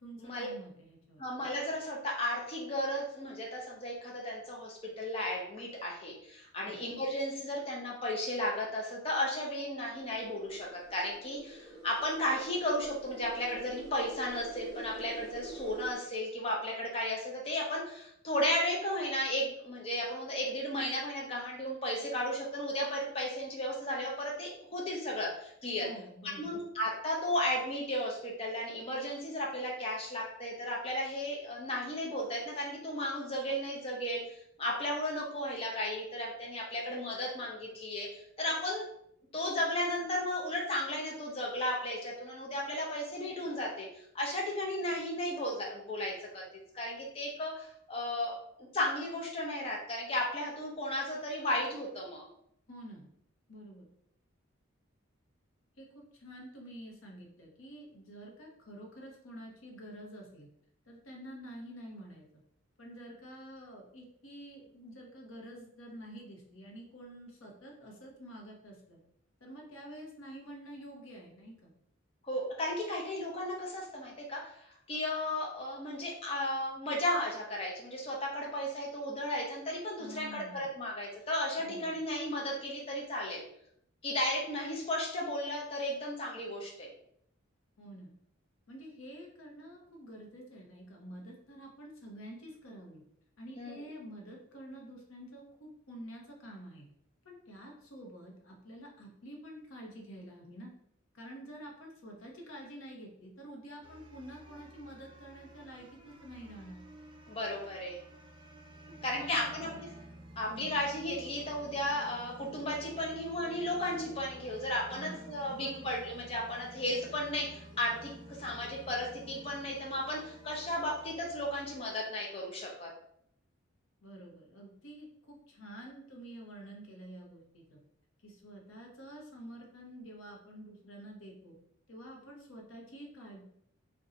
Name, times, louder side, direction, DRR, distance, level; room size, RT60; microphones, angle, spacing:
voice 1, 0.0-1.5 6.6-6.8 25.8-26.6 52.7-53.1 53.5-53.9 55.8-60.5 60.8-62.3 62.8-69.0 69.4-71.7 80.0-80.7 81.6-82.0 87.8-88.1 88.7-93.0 93.4-96.9 97.2-100.7 101.1-106.8 108.9-109.9 110.5-110.8 114.9-116.1 124.0-127.8 128.2-131.5 131.9-133.4, right 1 dB, 85° left, 0 dB, 0.8 m, -49 dB
voice 2, 1.2-25.9 26.4-38.9 39.3-43.9 44.1-46.4 46.7-48.3 48.7-52.3 72.3-83.4 84.0-86.9 93.6-93.8 107.3-108.0 109.0-109.9 110.4-122.9, left 1 dB, 30° left, -2 dB, 0.5 m, -34 dB
sound 1, 9.9-15.9, right 2 dB, 55° right, 0.9 m, -47 dB
sound 2, 103.8-121.8, right 1 dB, 25° right, 0.3 m, -52 dB
2.6 x 2.2 x 3.8 m, 0.70 s
head